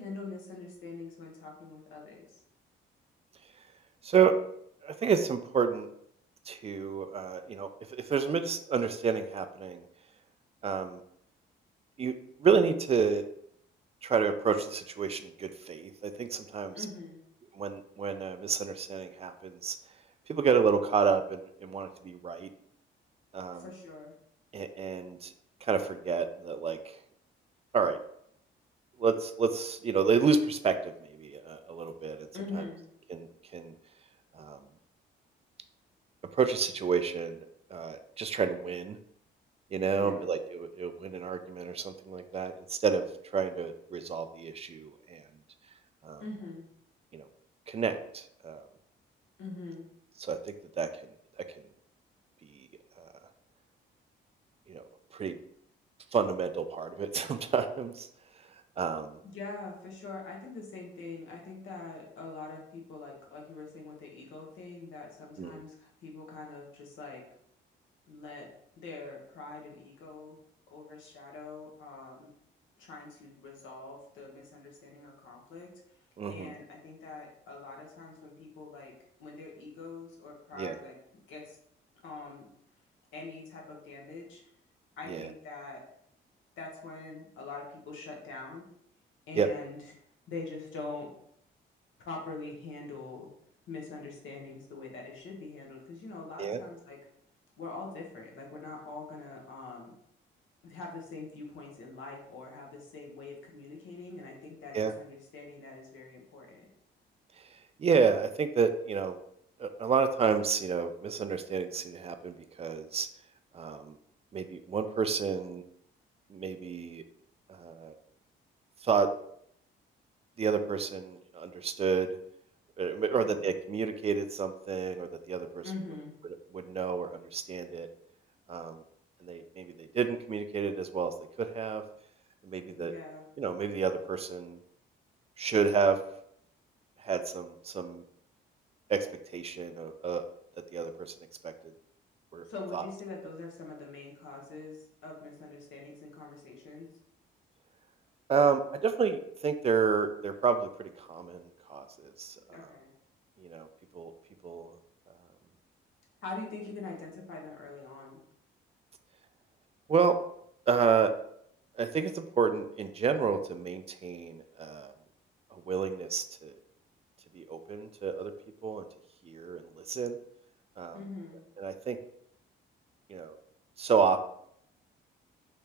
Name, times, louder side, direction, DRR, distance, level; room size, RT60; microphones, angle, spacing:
voice 1, 0.0-2.4 16.7-17.2 23.5-24.1 32.3-32.8 39.9-40.3 46.2-46.7 49.4-49.9 59.2-67.2 68.1-68.5 68.8-70.4 70.7-72.3 72.8-75.7 76.3-78.9 79.2-81.6 82.0-82.5 83.1-84.4 85.0-85.8 86.6-88.6 89.3-89.8 90.3-91.1 92.0-93.3 93.7-97.0 97.6-99.9 100.6-106.7 123.1-123.5 125.6-126.1 132.7-133.2 142.4-146.9 152.5-152.9 156.2-158.2 170.9-171.4, left 3 dB, 75° left, -1 dB, 1.1 m, -44 dB
voice 2, 4.0-4.4 4.8-5.9 6.5-9.8 10.6-11.0 12.0-12.1 12.4-13.2 14.0-16.9 17.5-19.8 20.3-22.5 23.3-23.6 24.5-25.3 25.6-27.0 27.7-28.0 29.0-32.3 32.5-32.6 33.1-33.3 33.5-33.7 34.3-34.6 36.3-37.5 37.7-39.0 39.7-43.0 43.3-45.2 46.0-46.2 47.1-47.3 47.7-48.6 50.2-50.9 53.0-53.1 54.7-54.8 55.1-55.3 56.1-58.1 58.8-59.2 65.4-65.6 76.2-76.5 80.6-80.7 85.1-85.3 89.4-89.5 96.4-96.6 104.7-104.9 107.8-109.2 109.6-113.1 113.5-114.0 114.3-115.6 116.3-117.0 117.5-117.9 118.8-119.1 120.4-122.1 122.8-125.6 126.2-127.9 128.5-128.8 129.2-131.8 132.4-132.9 133.4-134.6 135.4-136.0 137.0-138.0 138.9-139.1 139.3-140.3 140.7-141.1 141.4-141.5 142.3-142.4 142.7-142.9 148.3-151.4 151.7-152.6 153.4-153.7 153.9-154.1 154.4-154.7 159.9-160.2 160.7-161.1 161.8-164.9 165.5-166.5 167.3-168.3 168.6-168.9 169.2-170.2 170.8-171.0 171.6-172.0 173.1-173.3 173.8-174.2, right 6 dB, 30° right, 9 dB, 0.3 m, -30 dB
3.4 x 2.8 x 3.3 m, 0.69 s
cardioid pair, 90°, 20 cm